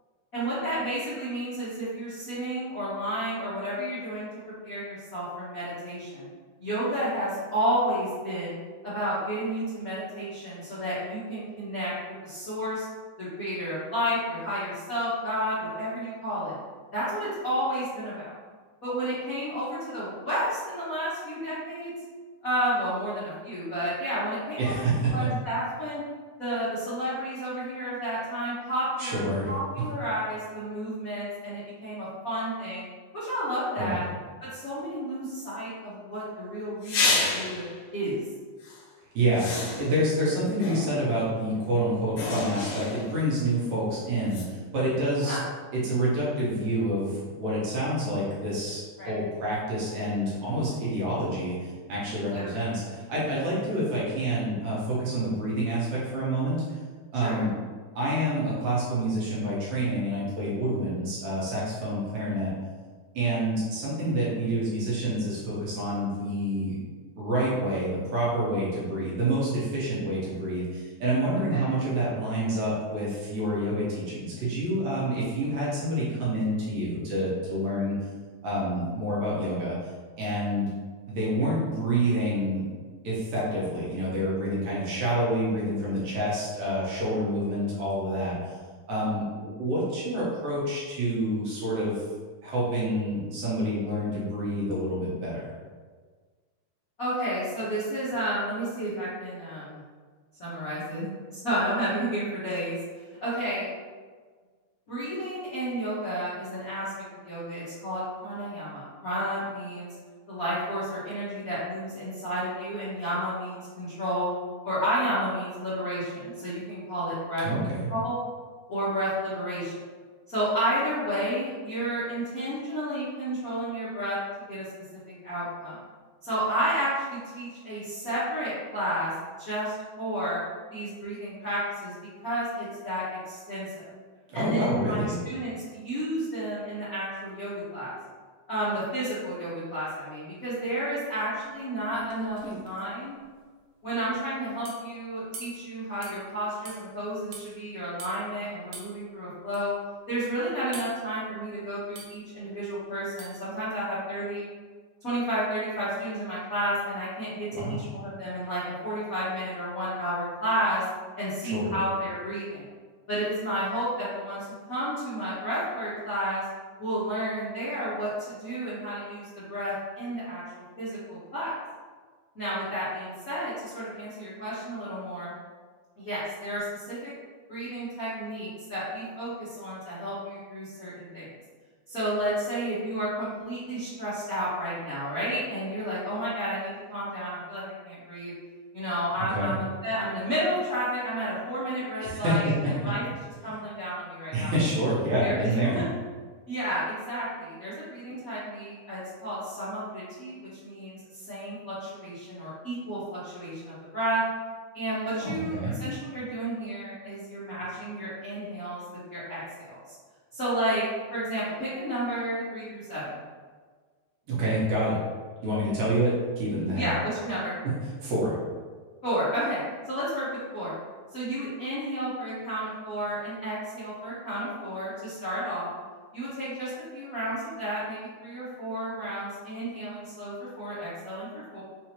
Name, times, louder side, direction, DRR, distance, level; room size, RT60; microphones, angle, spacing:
voice 1, 0.3-4.3 4.6-6.3 6.6-8.5 8.8-11.9 12.2-12.8 13.2-16.5 16.9-18.4 18.8-21.9 22.4-26.0 26.4-29.2 29.5-32.9 33.1-34.0 34.4-37.7 37.9-38.2 45.2-45.4 49.0-49.2 52.3-52.5 57.2-57.5 71.5-71.7 97.0-99.8 100.4-101.0 101.3-103.7 104.9-106.9 107.2-109.9 110.3-114.3 114.6-118.2 118.7-119.7 120.3-124.2 124.5-124.6 125.2-125.8 126.2-129.1 129.4-130.4 130.7-133.9 134.3-138.0 138.5-143.2 143.8-149.7 150.1-154.5 155.0-160.8 161.2-162.6 163.1-166.4 166.8-170.4 170.8-171.6 172.3-175.3 176.0-177.1 177.5-181.3 181.9-188.3 188.7-192.5 192.8-193.0 193.4-194.5 195.2-195.8 196.5-204.2 204.7-208.8 209.1-209.9 210.3-210.8 211.1-213.2 216.7-217.6 219.0-220.7 221.1-225.7 226.1-231.6, equal, 60° left, -12 dB, 0.9 m, -31 dB
voice 2, 24.6-25.3 29.0-29.5 33.8-34.0 39.1-45.4 45.7-56.8 57.1-57.5 58.0-62.5 63.2-66.8 67.2-78.0 78.4-79.8 80.2-80.7 81.1-82.6 83.0-88.6 88.9-92.0 92.4-95.5 117.4-117.9 134.3-135.2 157.5-157.9 161.4-161.8 189.3-189.6 192.0-192.9 193.4-193.5 194.3-195.8 205.2-205.7 214.3-215.0 215.4-216.9 217.6-217.8 218.0-218.4, right 1 dB, 70° right, -7 dB, 2.3 m, -28 dB
sound 1, 36.8-37.7 38.6-38.8 39.3-40.1 40.6-41.2 42.2-43.2 44.3-44.4, left 3 dB, 90° left, 2.5 m, -29 dB
sound 2, 141.5-141.6 141.9-142.8 144.7-144.9 145.3-145.6 146.0-146.2 146.7-146.8 147.3-147.5 148.0-148.2 148.7-148.9 149.5-149.6 150.7-151.1 152.0-152.2 153.2-153.4, right 3 dB, 90° right, 2.3 m, -42 dB
5.6 x 2.8 x 3.0 m, 1.5 s
omnidirectional pair, 3.7 m